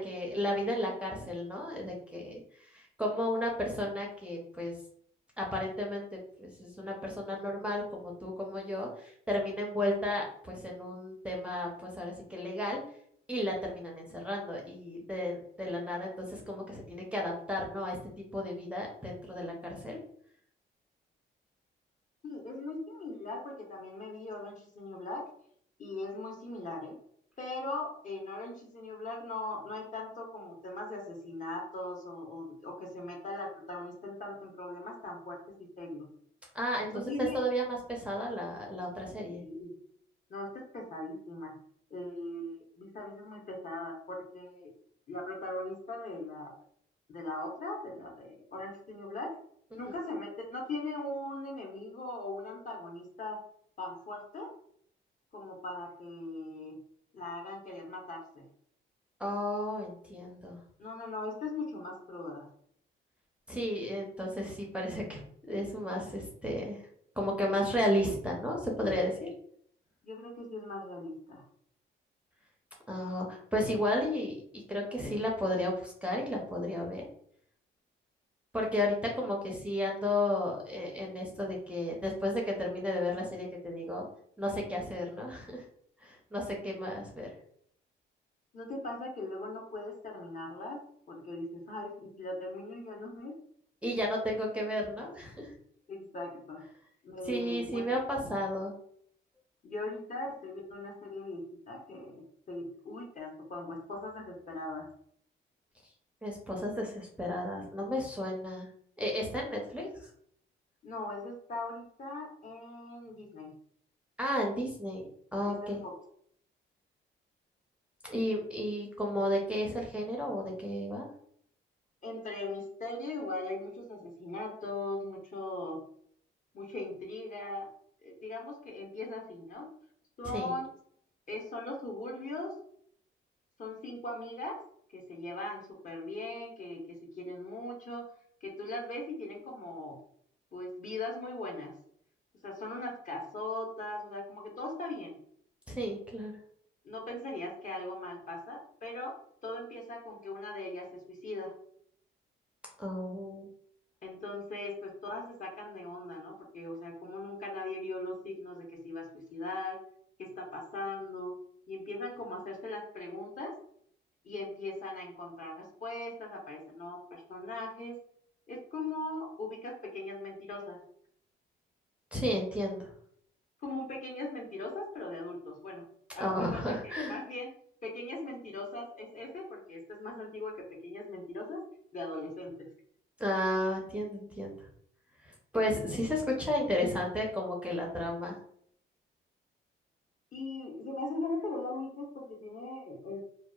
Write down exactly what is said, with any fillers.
que la vida en la cárcel, ¿no? De que como una persona que pues aparentemente pues, es una persona normal como tú, como yo, termina envuelta pues en un tema pues ahora sí que legal y la terminan encerrando y de, de la nada entonces como que se tiene que adaptar, ¿no? A este tipo de vida dentro de la cárcel. Sí, es muy similar porque también me vi Orange is the New Black y es muy similar, ¿eh? Pero en Orange is the New Black no, no hay tanto como temas de asesinatos o, o- o que se meta la protagonista en, tan, en problemas tan fuertes y serios. Ah, O sea, entonces es tiene, todavía más pesada la, la otra serie. sí, no, esta es pesadísima. Eh, vis a vis es muy pesada porque la protagonista de la, de la otra, de la de Orange is the New Black, Ujú. nunca se mete, no tiene un enemigo o un antagonista tan fuerte como para que la hagan querer matarse. Oh, entiendo. No, no, no, esta es mucho más cruda. Sí, entonces sí parece que es más, este, como que más realista, ¿no? Se podría decir. Yo creo que sí es más realista. Ah, pues igual y, y creo que sí la podría buscar y la podría ver. Porque ahorita como que sí ando eh, en esto de que después de que termine de ver la serie que te digo, no sé qué hacer, ¿no? No sé qué más ver. ¿No te pasa que luego no puedes terminarlas porque dices, ay, y si la termino y ya no sé? Y ya no tengo que ver, ¿no? Exacto. Sí, Me, sí me ha bueno, pasado. yo ahorita estoy viendo una serie viejita que te ubicas, supongo, Esposas Desesperadas. Esposas desesperadas, no me suena. Eh, ¿está en Netflix? No, esa está ahorita en Disney, Ah, en Disney. Ah, es de ok. Fox. ¿Y, y como de qué es el género o de qué va? Entre misterio, igual hay muchos asesinatos, mucho, mucha intriga. Eh, digamos que empieza así, ¿no? Sí. Son, es, son los suburbios, son cinco amigas que se llevan súper bien, que, que se quieren mucho, que tú las ves y tienen como, pues, vidas muy buenas. O sea, son unas casotas, o sea, como que todo está bien. Sí, claro. No pensarías que algo mal pasa, pero todo empieza con que una de ellas se suicida. Oh, Entonces, pues todas se sacan de onda, ¿no? Porque, o sea, como nunca nadie vio los signos de que se iba a suicidar, qué está pasando, y empiezan como a hacerse las preguntas y empiezan a encontrar respuestas, aparecen nuevos personajes. Es como ubicas pequeñas mentirosas, sí, entiendo. como un pequeñas mentirosas, pero de adultos. Bueno, haz de cuenta Oh, que más bien pequeñas mentirosas es ese, porque esta es más antigua que pequeñas mentirosas de adolescentes. ah, entiendo, entiendo. Pues sí se escucha interesante como que la trama. Y se me hace raro que no la ubiques porque tiene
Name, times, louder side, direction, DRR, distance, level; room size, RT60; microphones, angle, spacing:
voice 1, 0.0-4.7 5.4-12.8 13.3-18.0 18.3-20.0 36.5-39.4 49.8-49.9 59.2-60.6 63.5-65.2 65.5-66.8 67.2-69.3 72.9-77.0 78.5-84.0 84.4-85.6 86.0-87.3 93.8-95.5 97.2-98.7 106.2-108.7 109.0-110.1 114.2-115.8 118.0-121.1 130.3-130.5 145.7-146.3 152.8-153.5 172.1-172.9 176.2-177.2 183.2-184.7 185.2-188.4, left 1 dB, 5° right, -1 dB, 0.5 m, -33 dB
voice 2, 22.2-25.2 25.8-27.0 27.4-36.1 36.9-37.4 39.4-39.7 40.3-41.5 41.9-44.7 45.1-46.5 47.1-49.4 49.7-53.4 53.8-54.5 55.3-56.8 57.1-58.4 60.8-62.5 70.0-71.4 88.5-90.8 91.1-93.3 95.9-96.6 97.0-98.0 99.6-104.9 110.8-113.5 115.5-115.9 122.0-125.8 126.5-127.7 128.0-129.7 130.2-130.7 131.3-132.6 133.6-134.6 134.9-138.0 138.4-140.0 140.5-141.7 142.4-145.1 146.8-149.2 149.4-151.5 154.0-159.8 160.2-161.4 161.7-163.6 164.2-168.0 168.5-170.8 173.6-175.9 176.1-177.5 177.8-181.6 181.9-182.7 190.3-193.2, left 2 dB, 40° left, 0 dB, 0.8 m, -40 dB
2.8 x 2.0 x 2.2 m, 0.65 s
cardioid pair, 90°, 20 cm